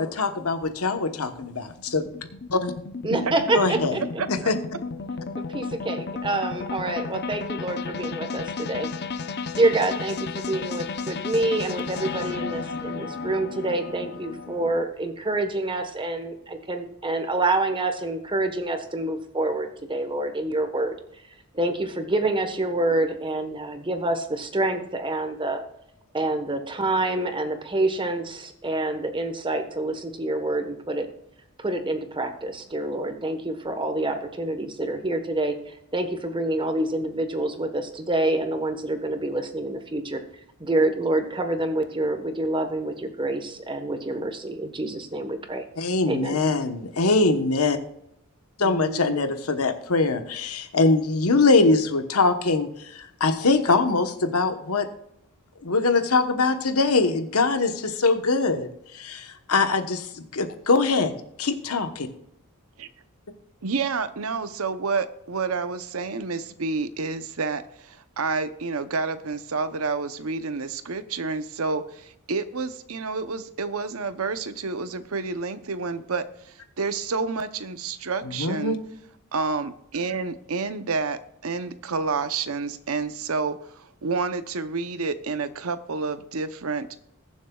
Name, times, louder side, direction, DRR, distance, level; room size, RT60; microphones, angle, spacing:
voice 1, 0.0-2.0 2.5-2.7 3.5-3.9 4.5-4.6 45.8-47.8 48.6-54.9 55.6-58.7 58.9-61.1 61.4-62.1 78.2-78.8, left 3 dB, 85° left, 8 dB, 1.1 m, -22 dB
sound 1, 0.6-14.8, left 4 dB, 50° left, 0.8 m, -33 dB
voice 2, 3.0-4.0 5.4-8.9 9.5-20.9 21.5-25.6 26.1-31.1 31.6-40.2 40.6-45.6 46.1-46.4, right 2 dB, 25° right, 7 dB, 1.2 m, -27 dB
voice 3, 4.2-4.5 48.6-49.2 62.8-62.9 63.6-78.8 79.3-87.0, right 4 dB, 75° right, 12 dB, 0.8 m, -29 dB
21.0 x 7.3 x 2.4 m, 0.78 s
head